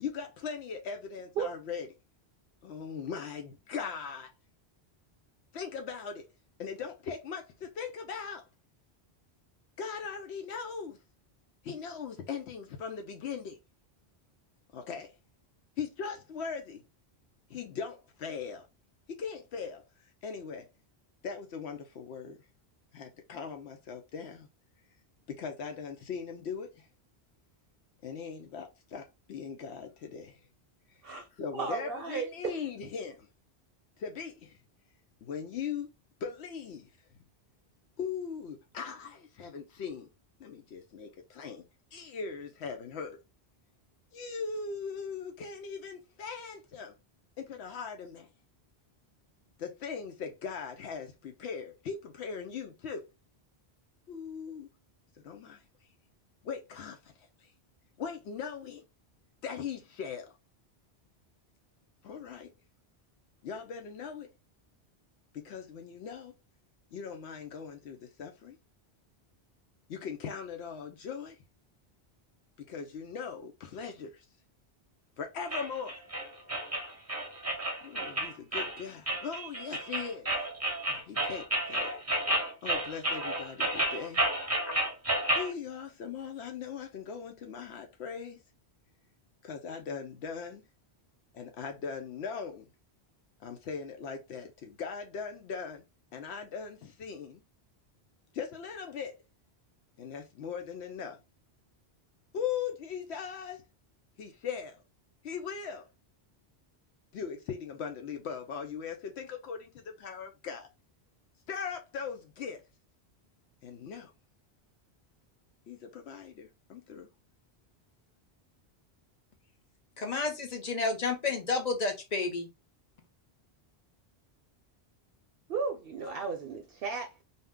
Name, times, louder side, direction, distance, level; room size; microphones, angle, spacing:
voice 1, 0.0-1.9 2.6-4.3 5.5-6.3 6.6-8.4 9.8-11.0 11.6-13.6 14.7-15.1 15.8-16.8 17.5-18.6 19.1-19.8 20.2-20.7 21.2-22.4 22.9-24.5 25.3-26.9 28.0-30.4 31.4-33.3 34.0-34.6 35.2-35.9 36.2-36.9 38.0-40.1 40.4-41.6 41.9-43.2 44.1-46.9 47.4-48.3 49.6-53.0 54.1-54.7 55.2-55.6 56.4-57.0 58.0-58.8 59.4-60.3 62.0-62.5 63.4-64.3 65.3-66.3 66.9-68.6 69.9-71.4 72.7-74.2 75.2-75.9 77.8-80.3 80.9-81.9 82.6-84.2 85.4-88.4 89.4-90.6 91.3-92.7 93.4-95.8 96.1-97.4 98.3-99.1 100.0-101.2 102.3-103.6 104.2-104.8 105.2-105.9 107.1-110.7 111.5-112.6 113.6-114.1 115.7-117.1, left 6 dB, 80° left, 0.8 m, -39 dB
voice 2, 31.5-32.6 125.5-127.2, right 5 dB, 65° right, 0.7 m, -34 dB
sound 1, 75.5-85.5, right 1 dB, 20° right, 0.6 m, -31 dB
voice 3, 120.0-122.5, left 4 dB, 45° left, 0.7 m, -31 dB
2.7 x 2.1 x 3.4 m
omnidirectional pair, 1.1 m